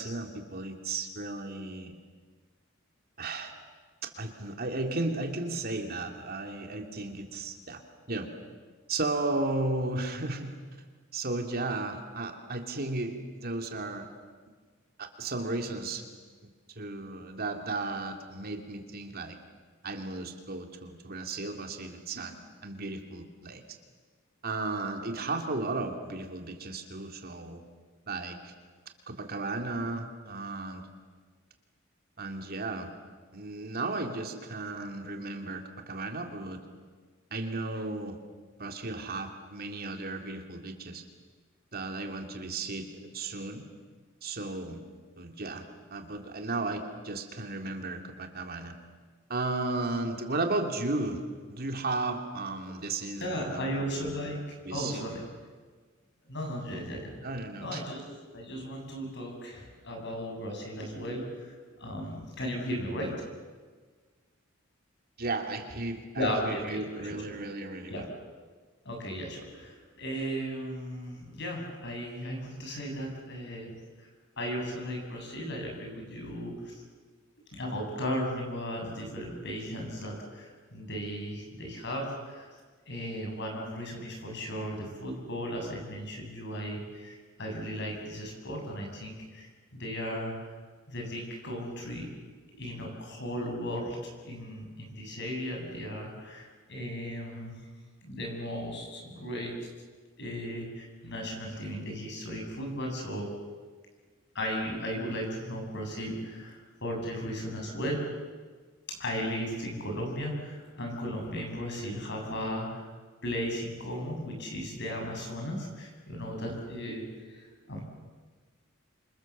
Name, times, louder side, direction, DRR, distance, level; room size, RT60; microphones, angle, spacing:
voice 1, 0.0-1.9 3.2-3.5 4.0-7.8 8.1-8.3 8.9-10.6 11.1-14.1 15.0-16.0 16.7-19.3 19.8-22.3 22.6-23.8 24.4-27.6 28.1-28.5 29.1-30.8 32.2-32.9 33.3-36.6 37.3-38.2 38.6-41.0 41.7-43.6 44.2-44.8 45.2-45.6 45.9-48.7 49.3-51.2 51.5-54.4 54.6-55.0 57.2-57.8 65.2-68.0, right 2 dB, 50° right, 4 dB, 2.8 m, -34 dB
voice 2, 53.2-55.2 56.3-57.1 57.6-58.0 58.3-61.5 61.8-63.1 66.2-67.2 67.9-68.0 68.8-74.1 74.4-76.8 77.5-82.5 82.9-89.5 89.7-90.5 90.9-92.1 92.5-94.0 94.2-97.6 98.0-99.5 100.2-103.3 104.3-108.0 108.9-112.8 113.2-117.8, equal, 60° left, 1 dB, 7.9 m, -36 dB
28.0 x 27.0 x 7.5 m, 1.4 s
head